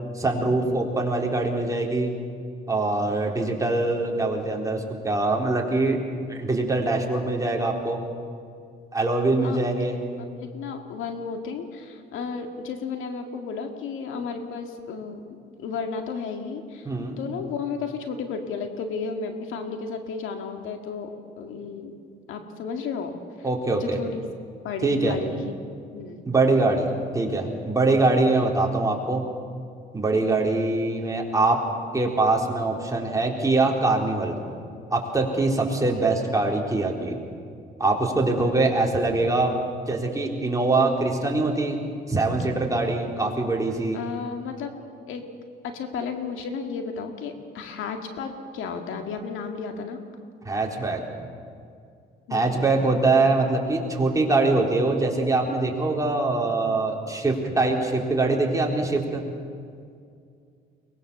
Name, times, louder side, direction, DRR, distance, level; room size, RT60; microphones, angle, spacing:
voice 1, 0.1-2.2 2.7-6.0 6.3-8.0 8.9-10.0 16.8-17.1 23.4-24.0 24.8-25.2 26.3-26.9 27.1-29.3 29.9-31.6 31.9-34.3 34.9-37.2 37.8-39.5 39.9-41.8 42.1-44.0 50.4-51.0 52.3-59.2, right 2 dB, 15° right, 0 dB, 3.8 m, -23 dB
voice 2, 10.2-15.2 15.6-16.9 17.2-21.1 21.4-21.9 22.3-23.2 23.7-24.2 24.6-25.4 25.9-26.3 42.5-42.7 43.9-44.7 45.1-45.2 45.7-50.0 52.3-52.7, left 5 dB, 85° left, 5 dB, 2.1 m, -33 dB
23.0 x 20.5 x 7.0 m, 2.3 s
cardioid pair, 90°, 20 cm